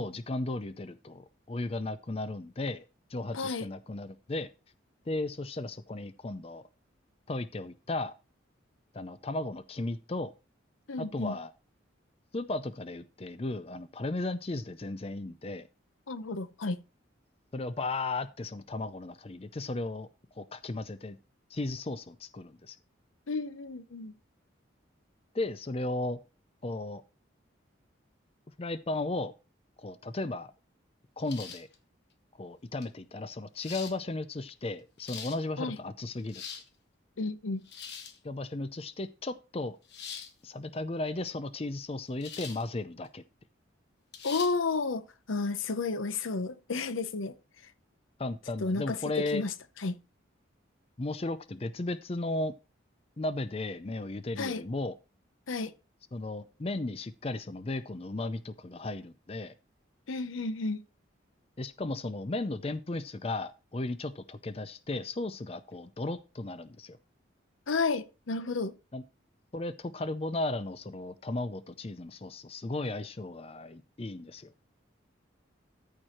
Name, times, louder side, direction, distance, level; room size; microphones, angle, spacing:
voice 1, 0.0-2.8 3.1-4.5 5.1-6.7 7.3-8.1 8.9-10.3 11.0-11.5 12.3-15.7 17.5-20.1 20.4-21.2 21.5-22.8 25.3-26.2 26.6-27.0 28.6-29.3 29.8-30.5 31.2-31.7 32.4-36.4 38.2-39.8 40.4-43.2 48.2-49.4 51.0-52.5 53.2-54.9 56.1-59.5 61.6-67.0 68.9-69.0 69.5-74.5, left 2 dB, 30° left, 0.5 m, -35 dB
voice 2, 3.3-3.7 10.9-11.4 16.1-16.8 23.3-24.1 35.6-35.8 37.2-37.6 44.2-47.3 48.6-49.5 49.8-49.9 54.4-54.6 55.5-55.7 60.1-60.8 67.7-68.7, left 3 dB, 90° left, 0.7 m, -32 dB
sound 1, 31.3-31.7 32.8-32.9 33.6-34.0 34.8-35.4 36.1-36.7 37.6-38.2 39.9-40.3 42.2-42.6 43.0-43.1 44.1-44.5, left 7 dB, 55° left, 1.3 m, -42 dB
13.5 x 4.7 x 4.3 m
head